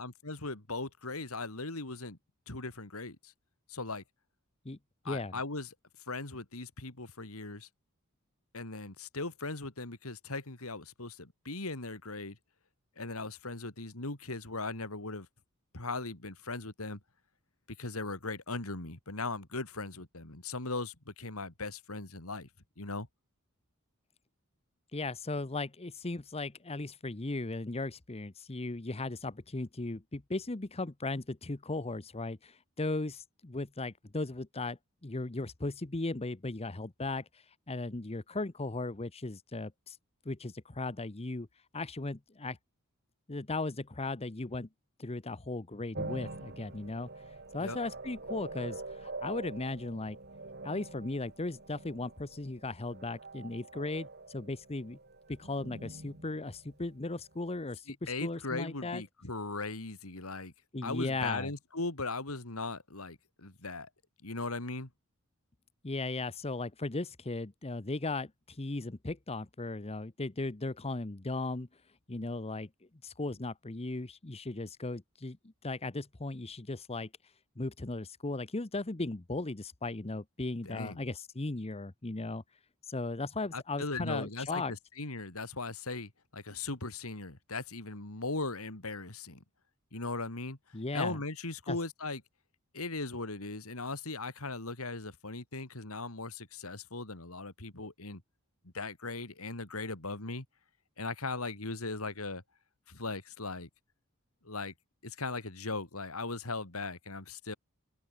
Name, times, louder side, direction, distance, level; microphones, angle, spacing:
voice 1, 0.0-2.2 2.5-3.3 3.7-4.0 5.0-5.7 6.1-7.7 8.5-12.4 13.0-15.3 15.7-17.0 17.8-22.5 22.8-23.1 47.6-47.8 57.9-60.5 60.8-63.9 64.2-64.9 80.6-81.1 83.5-89.4 89.9-90.6 90.9-92.2 92.7-98.2 98.6-100.4 101.0-102.4 102.9-103.7 104.4-104.7 105.0-107.5, left 3 dB, 75° left, 3.3 m, -38 dB
voice 2, 24.9-40.0 40.2-41.5 41.7-42.6 43.3-44.7 45.0-50.2 50.6-55.0 55.3-59.0 60.7-61.5 65.8-71.7 72.1-72.7 73.0-75.4 75.6-77.1 77.6-82.4 82.9-84.7 90.7-91.2 91.7-91.8, left 2 dB, 30° left, 1.0 m, -37 dB
sound 1, 45.9-57.4, right 3 dB, 50° right, 4.7 m, -45 dB
head